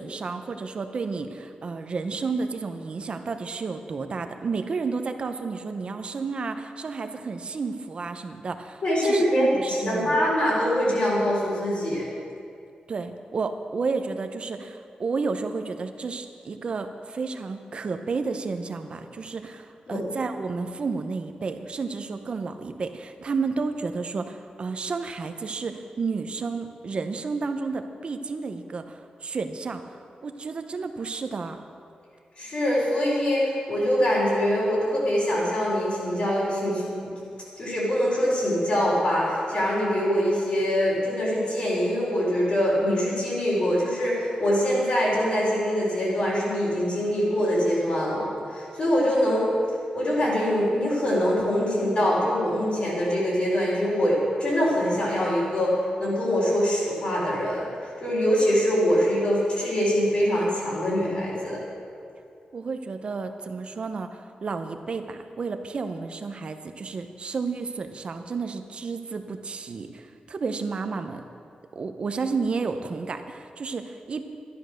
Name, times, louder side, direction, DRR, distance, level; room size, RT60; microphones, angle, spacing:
voice 1, 0.0-10.2 12.9-29.8 30.2-31.6 62.5-71.2 71.7-74.3, right 4 dB, 45° right, 7 dB, 0.8 m, -31 dB
voice 2, 8.8-12.1 19.9-20.0 32.4-37.1 37.6-49.5 49.9-61.6, equal, 50° left, -7 dB, 4.2 m, -24 dB
13.0 x 11.0 x 6.4 m, 2.4 s
wide cardioid pair, 175°, 3 cm